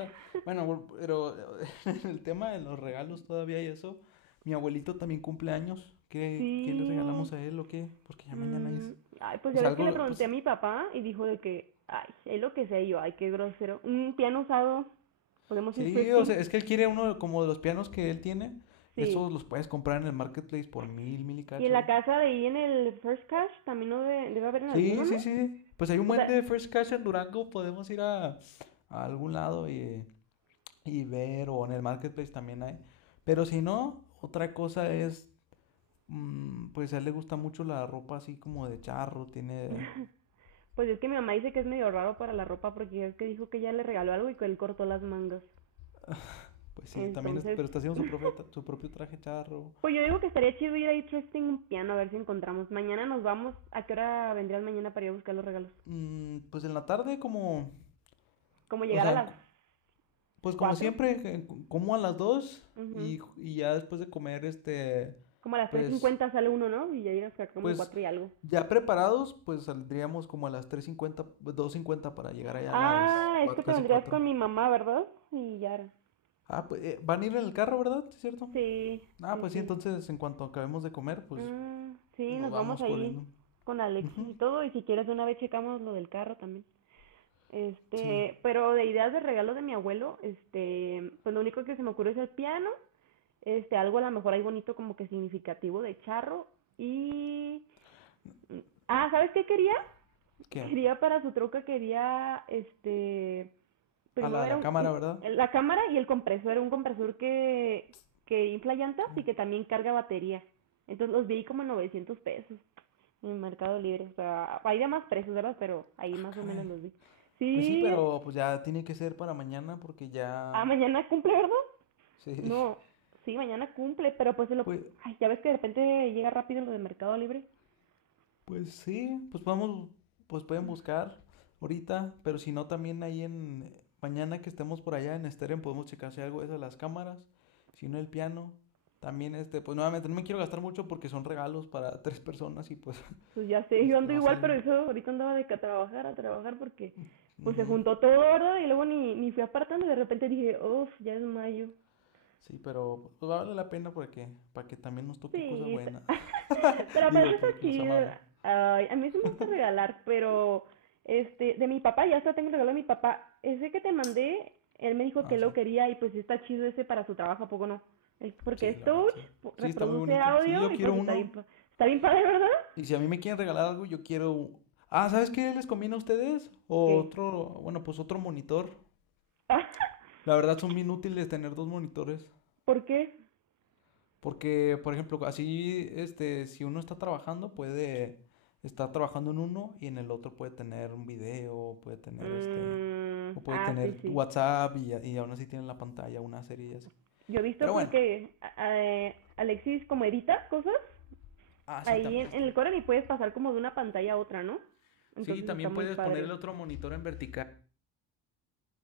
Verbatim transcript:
Bueno, pero en el tema de los regalos todavía y eso, mi abuelito también cumple años. ¿Qué, sí. ¿qué le regalamos a él o qué? Porque ya mañana mm. es... Ay, pues ya ves que le pregunté pues... a mi papá y dijo de que, ay, es lo que sé yo, ay, qué grosero. Un piano usado, podemos ir. Sí, o sea, es que él quiere uno como de los pianos que él tiene. Sí. Esos los puedes comprar en el marketplace por mil, mil y cacho. Y en la casa de ahí en el First Cash también no de, debe haber en sí, alguno, sí, ¿no? Sí, sí, pues hay un buen o sea, de First Cash en Durango, podemos ir a, a algún lado y, y ver, o en el marketplace también hay. Pero si no, otra cosa es, mmm, pues a él le gusta mucho la ropa así como de charro, tiene... Pues es que mi mamá dice que es medio raro para la ropa porque es que dijo que ella le regaló algo y que él cortó las mangas. Pues sí, entonces... también es, pero está haciendo su propio, su propio traje charro. Pues yo digo que estaría chido ir ahí thrifting un piano a ver si encontramos. Mañana nos vamos. ¿A qué hora vendrías mañana para ir a buscar los regalos? Mm, pues en la tarde como... Como llegar o sea, a las... Pues como ¿cuatro? Siempre, como a las dos uh-huh. y, y ya después de comer este... Como a las pues, tres cincuenta sale uno, ¿no? Y ya ir hasta como pues, cuatro y algo. Ya preparados, pues saldríamos como a las tres cincuenta, dos cincuenta para llegar allá. Ah, a las es que te vendrías con mi mamá, ¿verdad? Y ya... Ah, pues, eh, ¿van a ir en el carro, verdad? ¿Es cierto? Sí. Ah, pues sí, sí, entonces en cuanto acabemos de comer, pues... Mm, sí, nos, nos vamos, vamos ahí corriendo. Con Alexis uh-huh. y todo, y si quieres una vez checamos lo del carro también. Este, sí. Pero de ideas de regalo de mi abuelo, este, pues lo único que se me ocurre es el piano, este, algo a lo mejor ahí bonito como que significativo de charro, y... Ah, ¿sabes qué quería? ¿Qué? Quería para su troca, quería, este... A la, la un, cámara, ¿verdad? La cámara y el compresor, un compresor que, que infla llantas y que también carga batería. Entonces los vi como novecientos pesos en Mercado Libre. O sea, hay de más precios, ¿verdad? Pero ahí más o menos los vi. Sí. Pues sí, pero pues ya tiene que ser para mañana porque ya... Ah, ¿mañana cumple, verdad? Sí. No, sí, mañana cumple, pero pues se lo... Pues... Ay, ya ves que de repente llega rápido lo de Mercado Libre. Pues sí, pues podemos, pues pueden buscar ahorita, pero si no también ahí en... Mañana que estemos por allá en Steren podemos checar si hay algo de eso de las cámaras, si no el piano. También, este, pues nuevamente no me quiero gastar mucho porque son regalos para tres personas y pues... Pues ya sé, yo ando no igual, sé. Pero eso ahorita andaba de que a trabajar, a trabajar porque pues uh-huh. se juntó todo, ¿verdad? Y luego ni, ni fui apartando y de repente dije, uff, ya es mayo. Sí, pero pues, vale la pena porque para que también nos toque sí, cosas buenas. Pero aparte está chido. Ay, a mí sí me gusta regalar, pero... Este, de mi papá, ya hasta tengo el regalo de mi papá. Ese que te mandé, él me dijo ah, que sí. lo quería y pues está chido ese para su trabajo, ¿a poco no? El, porque sí, es touch, sí. reproduce sí, audio sí, y pues está bien, está bien padre, ¿verdad? Y si a mí me quieren regalar algo, yo quiero... Ah, ¿sabes qué les conviene a ustedes? O ¿qué? Otro, bueno, pues otro monitor. La verdad son bien útiles tener dos monitores. ¿Por qué? Porque, por ejemplo, así, este, si uno está trabajando, puede... Está trabajando en uno y en el otro puede tener un video, puede tener mm, este, o puede ah, tener sí, sí. WhatsApp y, y aún así tiene en la pantalla una serie y así. Yo he visto porque bueno. eh, Alexis como edita cosas, ah, sí, ahí en, en el Corel y puedes pasar como de una pantalla a otra, ¿no? Entonces, sí, también puedes poner el otro monitor en vertical.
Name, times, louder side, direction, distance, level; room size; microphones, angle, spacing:
voice 1, 0.0-4.0 4.4-7.9 8.2-8.9 9.6-10.0 15.8-21.9 24.7-25.5 25.8-30.0 30.8-32.8 33.3-33.9 34.2-35.2 36.1-39.9 46.1-46.5 46.8-48.3 48.7-49.7 55.9-57.7 58.9-59.2 60.4-65.1 65.7-65.9 67.6-67.9 68.4-73.1 73.4-73.7 76.5-78.5 79.2-81.5 82.3-83.3 84.0-84.3 88.0-88.2 97.8-98.3 100.5-100.7 104.2-105.2 109.1-109.2 116.1-116.7 117.5-120.7 122.3-122.6 124.7-124.8 128.5-129.9 130.3-137.2 137.8-138.5 139.0-143.2 144.0-144.5 147.0-147.1 147.4-147.8 152.5-156.2 156.5-158.1 165.2-165.5 168.6-168.9 169.6-170.2 170.5-171.2 172.8-174.5 174.9-178.8 180.3-182.2 184.2-188.1 188.8-192.8 193.4-196.8 197.6-197.9 201.7-202.3 205.2-207.4, left 13 dB, 75° left, 1.2 m, -33 dB
voice 2, 6.4-7.3 8.3-8.9 9.2-11.6 11.9-14.9 15.5-16.3 19.0-19.2 21.6-25.2 26.1-26.3 39.7-40.1 40.8-45.4 46.9-47.6 48.0-48.3 49.8-55.7 58.7-59.3 60.6-60.9 62.8-63.2 65.5-68.3 72.7-75.9 78.5-79.0 79.3-79.7 81.4-83.1 83.7-86.6 87.5-92.8 93.5-96.4 96.8-97.6 98.5-98.6 98.9-99.9 100.6-103.5 104.2-104.9 105.2-107.8 108.3-110.4 110.9-112.6 113.2-116.9 117.4-118.0 120.5-121.7 122.4-122.8 123.2-124.7 125.0-127.4 130.6-130.7 143.4-146.9 147.5-151.7 155.3-155.8 156.1-156.7 156.9-158.1 158.4-160.6 161.1-164.5 164.8-167.8 168.2-171.3 171.8-172.8 176.9-177.0 179.5-180.3 182.7-183.1 192.2-194.2 197.3-200.9 201.8-204.6 205.2-206.3, right 12 dB, 40° right, 0.5 m, -30 dB
17.5 x 6.3 x 5.1 m
supercardioid pair, 65°, 47 cm